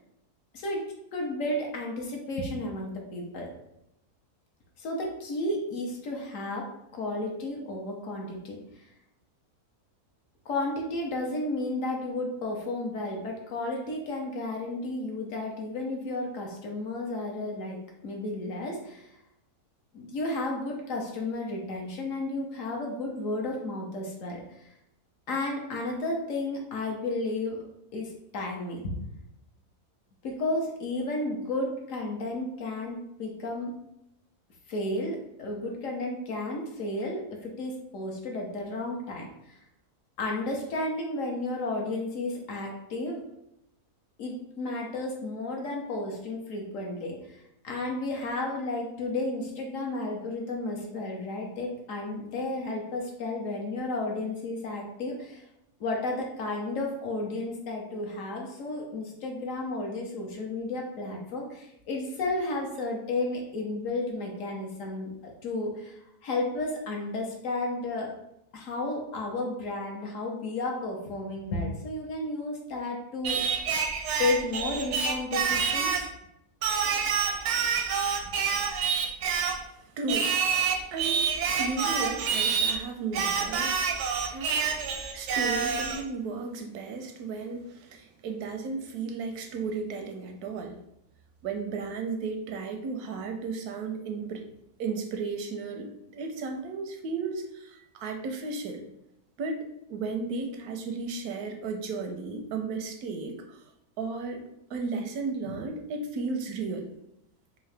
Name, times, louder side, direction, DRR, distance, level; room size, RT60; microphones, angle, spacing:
voice 1, 1.1-3.5 4.8-8.6 10.4-19.2 19.9-24.7 25.3-27.6 27.9-29.0 30.2-33.7 34.7-39.6 40.2-43.2 44.2-55.5 55.8-66.0 66.2-68.1 68.5-73.6 74.2-76.0 78.3-78.4, left 2 dB, 65° left, 0 dB, 1.1 m, -33 dB
Singing, 73.2-76.1 76.6-79.6 80.1-82.8 83.1-86.0, right 6 dB, 70° right, 0.7 m, -27 dB
voice 2, 79.8-80.3 80.9-81.3 81.6-84.7 85.1-90.8 91.4-94.5 94.8-95.9 96.1-98.8 99.4-103.6 104.0-104.4 104.7-106.9, right 4 dB, 85° right, 4 dB, 1.1 m, -34 dB
3.8 x 2.6 x 3.2 m, 0.82 s
omnidirectional pair, 1.6 m